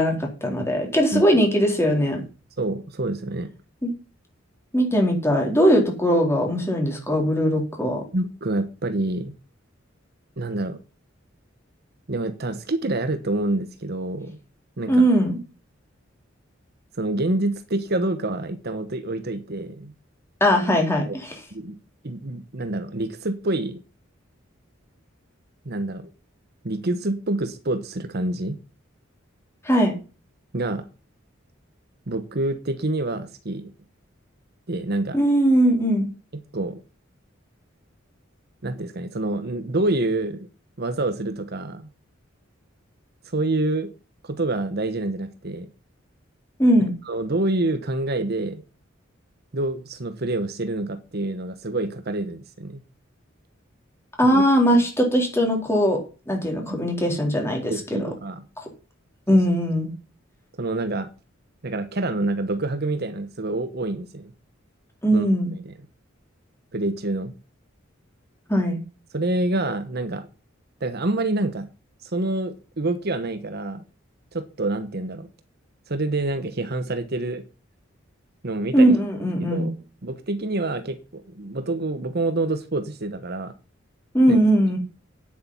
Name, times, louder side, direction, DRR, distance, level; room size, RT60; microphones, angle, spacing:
voice 1, 0.0-2.2 3.8-3.9 4.7-8.0 14.9-15.4 20.4-21.3 29.6-29.9 35.1-36.1 46.6-46.9 54.2-56.0 56.3-58.0 59.3-59.9 65.0-65.5 68.5-68.8 78.7-79.7 84.1-84.8, equal, 15° left, 1 dB, 4.1 m, -20 dB
voice 2, 2.6-3.5 8.1-9.3 10.4-10.8 12.1-14.4 14.8-15.1 16.9-19.9 21.1-21.2 21.5-21.7 22.0-23.8 25.6-26.1 26.6-28.6 30.5-30.8 32.1-33.7 34.7-35.2 36.3-36.8 38.6-40.5 40.8-41.9 43.2-43.9 44.2-45.7 47.1-48.6 49.5-52.8 54.2-54.4 54.7-54.8 57.7-58.4 59.3-59.4 60.6-61.1 61.6-64.3 65.1-65.2 65.6-65.7 66.7-67.3 69.1-70.3 70.8-71.7 72.0-73.8 74.3-75.3 75.9-77.4 78.4-79.0 79.5-79.7 80.0-83.5 84.3-84.4, right 2 dB, 50° right, 10 dB, 1.1 m, -27 dB
9.8 x 8.5 x 5.7 m, 0.33 s
head